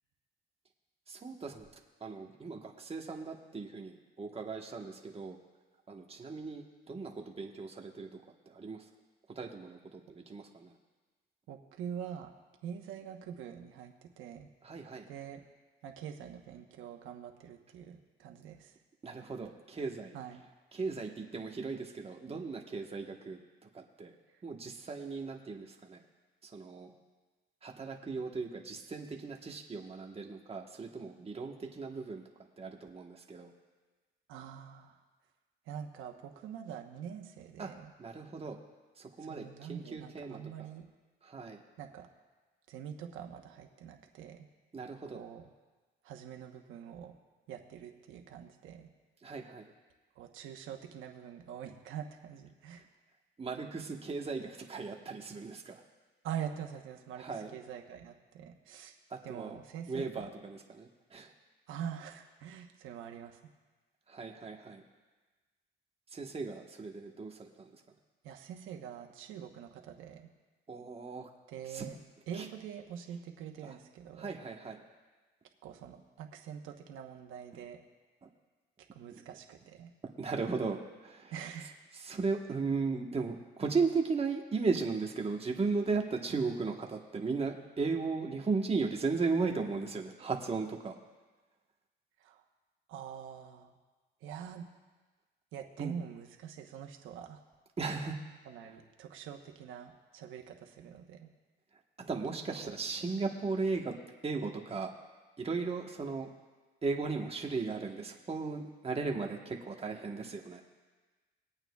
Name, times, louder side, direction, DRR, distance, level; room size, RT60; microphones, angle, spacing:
voice 1, 1.1-1.7 2.0-5.4 5.9-8.2 8.5-8.8 9.4-10.7 14.6-15.1 19.0-20.1 20.7-23.4 23.7-24.1 24.4-26.0 26.5-26.9 27.6-32.2 32.6-33.5 37.6-37.7 38.0-38.6 39.2-39.4 39.7-40.4 41.3-41.6 44.7-45.2 49.2-49.6 53.4-55.7 57.2-57.5 59.1-59.6 59.9-60.3 60.7-61.3 64.1-64.8 66.1-67.7 70.7-71.3 71.7-71.9 72.4-72.5 73.6-73.7 74.2-74.8 80.2-81.3 82.1-90.9 95.8-95.9 97.8-98.2 102.0-103.9 104.2-104.9 105.4-106.3 106.8-110.6, right 4 dB, 30° right, 1 dB, 1.2 m, -36 dB
voice 2, 11.5-12.3 12.6-14.5 15.1-15.4 15.8-18.8 20.1-20.5 24.3-24.4 34.3-35.0 35.7-37.9 39.2-40.9 41.8-42.1 42.7-44.5 45.1-45.5 46.0-47.2 47.5-48.9 50.1-52.8 56.2-58.9 59.2-60.3 61.7-63.4 68.2-70.3 71.5-72.0 72.3-74.4 75.6-77.8 78.9-79.9 81.3-81.8 92.2-92.4 92.9-93.7 94.2-94.7 95.5-97.4 98.4-101.3 102.6-102.9, right 8 dB, 90° right, 4 dB, 1.1 m, -45 dB
23.0 x 8.8 x 2.3 m, 1.3 s
cardioid pair, 90°, 20 cm